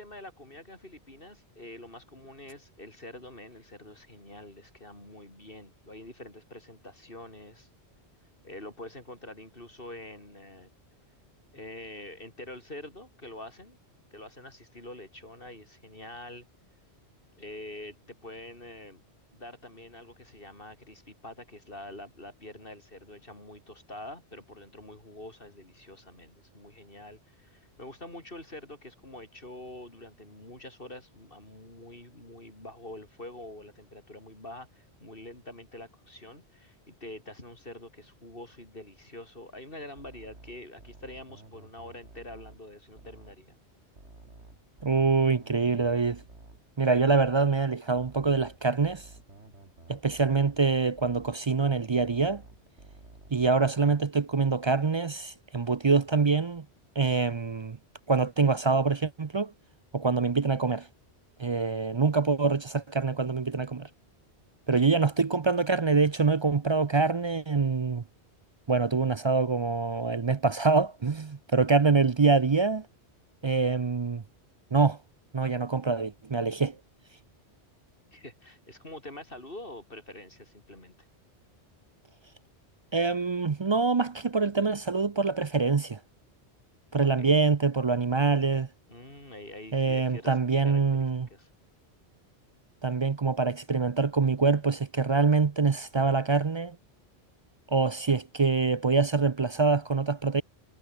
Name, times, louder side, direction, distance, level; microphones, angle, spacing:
voice 1, 0.0-7.7 8.4-10.7 11.5-13.8 14.1-16.5 17.4-19.0 19.3-43.6 64.8-64.9 78.1-80.9 86.9-87.4 88.9-90.3 90.6-91.1 91.3-91.5, left 1 dB, 55° left, 7.0 m, -45 dB
sound 1, 40.0-43.5 44.0-47.5 48.0-51.5 52.0-54.0, right 2 dB, 75° right, 4.3 m, -52 dB
voice 2, 44.8-46.2 46.8-49.0 49.9-52.4 53.3-56.7 57.0-57.8 58.1-59.5 59.9-60.9 61.4-63.9 64.7-68.0 68.7-72.9 73.4-74.2 74.7-75.0 75.3-76.8 82.9-86.0 86.9-88.7 89.7-91.3 92.8-96.8 97.7-100.4, right 4 dB, 35° right, 0.4 m, -25 dB
omnidirectional pair, 1.1 m